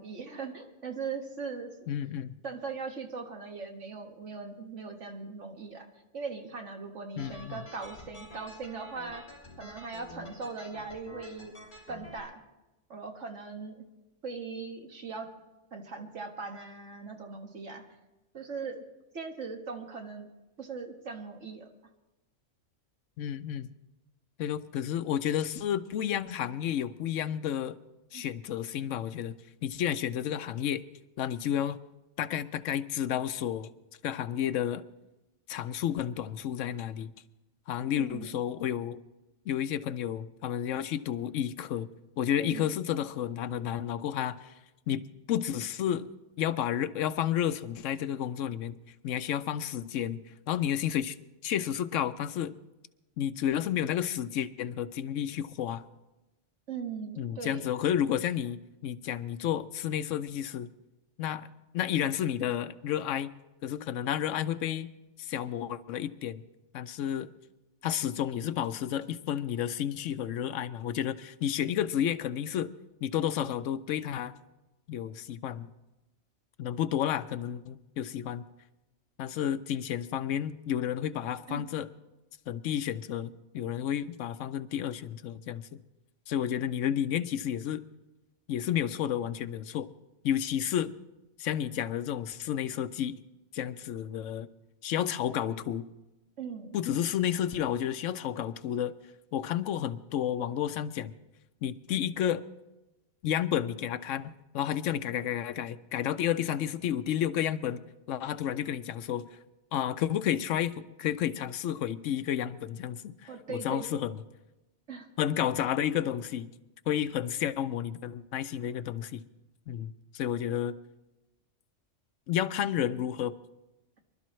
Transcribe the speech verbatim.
意，但是是嗯嗯真正要去做，可能也没有没有没有这样容易啦。因为你看啊，如果你选一个嗯嗯高薪，高薪的话，可能他要承受的压力会更大，然后可能会需要很常加班啊那种东西呀、就是现实中可能不是这样容易的。嗯嗯，对咯。可是我觉得是不一样行业有不一样的选择性吧。我觉得你既然选择这个行业，然后你就要大概大概知道说这个行业的长处跟短处在哪里。啊，例如嗯说，我有有一些朋友，他们要去读医科，我觉得医科是真的很难很难。然后他，你不只是要把热要放热忱在这个工作里面，你还需要放时间。然后你的薪水确确实是高，但是你主要是没有那个时间和精力去花。嗯，嗯，这样子对。哦。可是如果像你，你讲你做室内设计师，那那依然是你的热爱，可是可能那热爱会被消磨了一点，但是它始终也是保持着一份你的兴趣和热爱嘛。我觉得你选一个职业，肯定是你多多少少都对它有喜欢，可能不多啦，可能有喜欢，但是金钱方面，有的人会把它放这成第一选择，有人会把它放成第二选择，这样子。所以我觉得你的理念其实也是也是没有错的，完全没有错。尤其是像你讲的这种室内设计这样子的，需要草稿图，不嗯只是室内设计吧，我觉得需要草稿图的。我看过很多网络上讲，你第一个样本你给他看，然后他就叫你改改改改改，改到第二、第三、第四、第五、第六个样本，然后他突然就跟你讲说，啊、可不可以 try，可以可以尝试回第一个样本这样子。哦，我知道对对对。是很很搞砸的一个东西，会很消磨你的耐心的一个东西。嗯，所以我觉得要看人如何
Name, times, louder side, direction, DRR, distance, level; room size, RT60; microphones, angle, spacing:
voice 1, 0.0-1.9 2.4-5.9 6.1-9.2 9.6-11.5 11.9-12.4 12.9-13.8 14.2-15.3 15.7-17.8 18.3-18.8 19.1-20.3 20.6-21.7 28.1-28.2 38.0-38.3 42.4-42.6 56.7-57.7 81.5-81.7 96.4-96.8 113.3-114.0 114.9-115.1 120.5-120.6, right 4 dB, 75° right, 3 dB, 1.8 m, -40 dB
voice 2, 1.9-2.4 7.2-7.6 23.2-23.7 24.4-27.8 28.1-29.3 29.6-30.8 31.2-31.8 32.2-33.7 34.0-34.8 35.5-37.1 37.7-39.0 39.5-41.9 42.2-44.5 44.9-45.0 45.3-46.1 46.4-48.8 49.0-51.2 51.4-52.5 53.2-55.8 57.2-58.6 58.8-60.7 61.2-61.5 61.7-63.3 63.6-64.9 65.2-66.5 66.7-67.3 67.8-72.7 73.0-74.3 74.9-75.7 76.6-78.4 79.2-81.9 82.5-85.7 86.3-87.8 88.5-89.9 90.2-90.9 91.4-93.2 93.5-94.5 94.8-95.9 96.7-98.9 99.3-101.1 101.6-102.4 103.2-109.3 109.7-114.2 115.2-116.5 116.9-119.2 119.7-120.7 122.3-123.3, left 10 dB, 90° left, 13 dB, 1.0 m, -31 dB
sound 1, 7.2-12.2, equal, 40° left, 2.7 m, -48 dB
25.0 x 12.5 x 3.1 m, 1.0 s
omnidirectional pair, 1.2 m